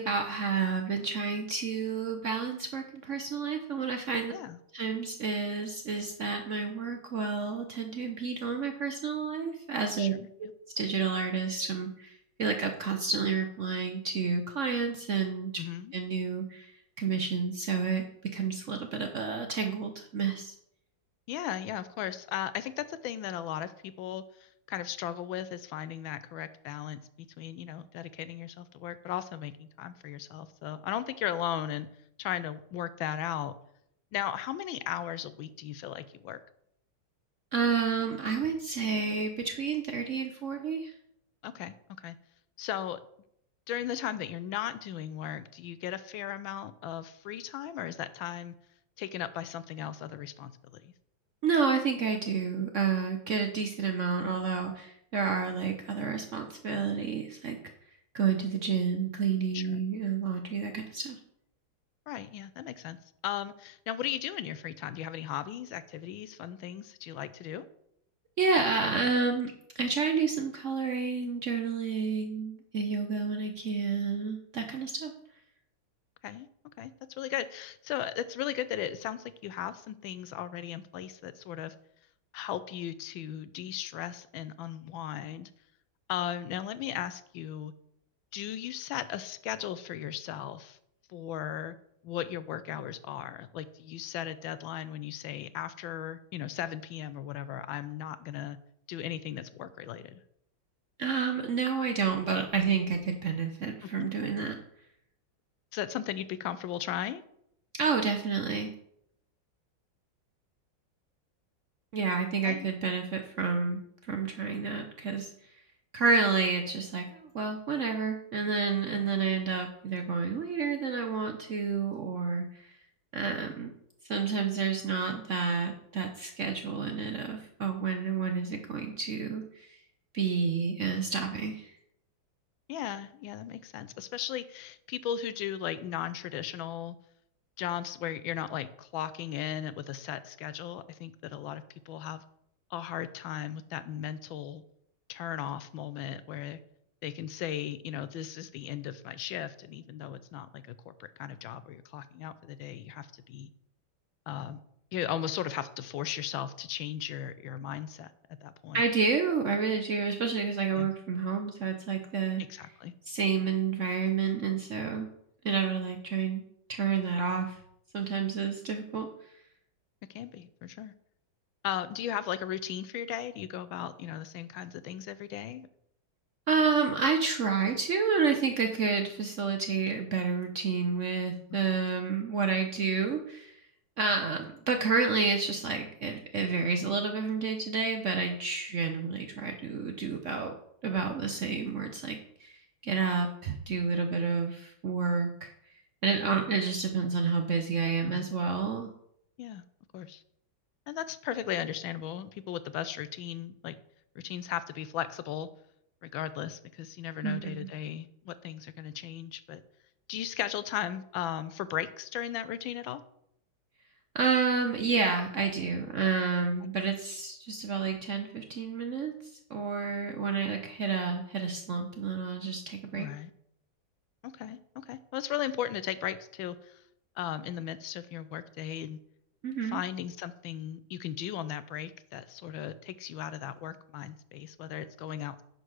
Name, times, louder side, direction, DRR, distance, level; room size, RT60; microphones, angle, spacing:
voice 1, 0.0-4.3 4.7-10.1 10.8-15.5 15.9-20.5 37.5-40.9 51.4-57.6 58.1-61.2 68.4-75.1 101.0-104.6 107.8-108.7 111.9-115.3 115.9-122.8 123.1-123.7 124.0-129.8 130.1-131.7 158.7-162.4 163.1-165.1 165.4-166.4 166.7-167.6 167.9-169.1 176.5-183.6 184.0-190.5 190.8-195.5 196.0-198.9 207.2-207.7 214.1-223.1 229.4-229.8, right 5 dB, 60° right, 5 dB, 0.8 m, -30 dB
voice 2, 15.6-15.9 21.3-23.7 24.0-27.0 27.4-31.9 32.2-33.5 34.1-36.4 41.4-42.2 42.6-43.0 43.7-48.5 49.0-50.9 59.5-59.8 62.1-63.0 63.2-67.7 76.2-76.5 76.8-76.9 77.2-81.7 82.3-85.5 86.1-87.7 88.3-90.8 91.1-91.7 92.0-98.6 98.9-100.2 104.0-104.1 105.7-107.2 112.4-112.7 132.7-137.0 137.6-142.2 142.7-144.6 145.1-146.6 147.0-150.9 151.2-153.5 154.3-154.6 154.9-158.1 158.4-158.8 160.7-160.9 162.4-162.9 170.1-170.9 171.6-175.7 198.1-198.3 199.4-199.6 199.9-200.2 200.9-203.8 204.1-205.5 206.0-209.6 210.1-213.0 223.0-223.3 224.2-226.8 227.2-229.0 229.7-235.4, left 11 dB, 90° left, 15 dB, 1.4 m, -36 dB
10.0 x 3.9 x 6.3 m, 0.74 s
omnidirectional pair, 2.1 m